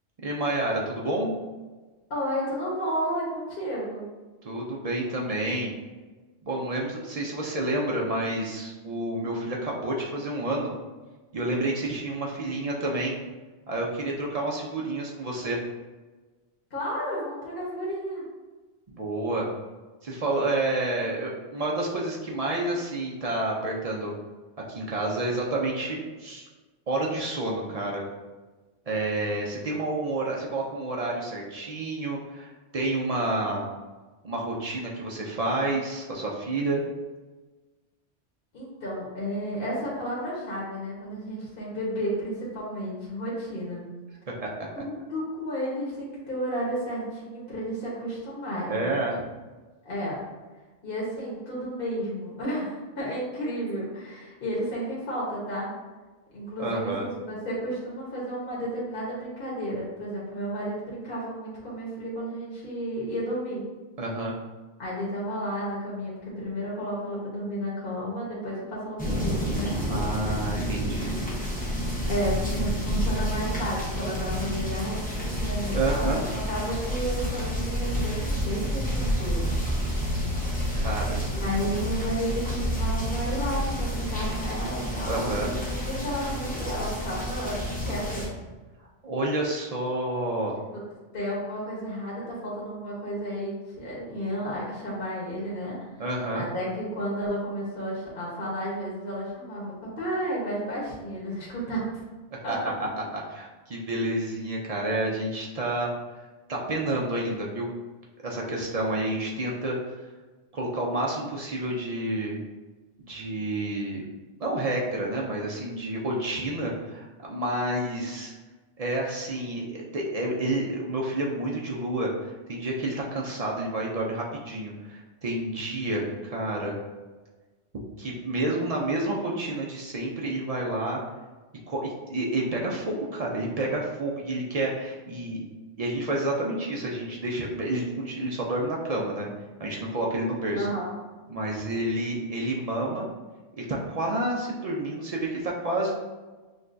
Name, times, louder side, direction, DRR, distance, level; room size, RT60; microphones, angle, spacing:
voice 1, 0.2-1.3 4.4-5.7 6.4-10.7 11.3-13.2 13.7-15.6 18.9-19.5 20.0-24.1 24.7-26.5 26.9-28.0 28.9-33.7 34.2-36.8 44.4-44.5 48.7-49.2 56.6-57.1 64.0-64.3 69.9-71.2 75.7-76.2 80.7-81.2 85.1-85.5 89.0-90.5 96.0-96.4 102.5-102.6 103.1-105.9 106.5-107.7 108.2-109.8 110.5-112.4 113.0-114.0 114.4-118.3 118.8-126.8 128.0-131.0 131.7-135.4 135.8-139.3 139.6-140.7 141.3-143.1 143.6-145.9, right 1 dB, 55° right, -2 dB, 0.4 m, -29 dB
voice 2, 2.1-4.1 16.7-18.2 38.5-43.8 44.8-48.8 49.8-50.2 50.8-55.7 56.3-63.6 64.8-70.3 72.1-79.5 81.3-88.2 91.1-95.8 96.3-101.9 102.4-102.9 140.5-140.9, equal, 50° left, -5 dB, 1.1 m, -32 dB
sound 1, 69.0-88.3, equal, 10° left, 0.5 m, -29 dB
6.1 x 2.3 x 2.5 m, 1.3 s
omnidirectional pair, 1.3 m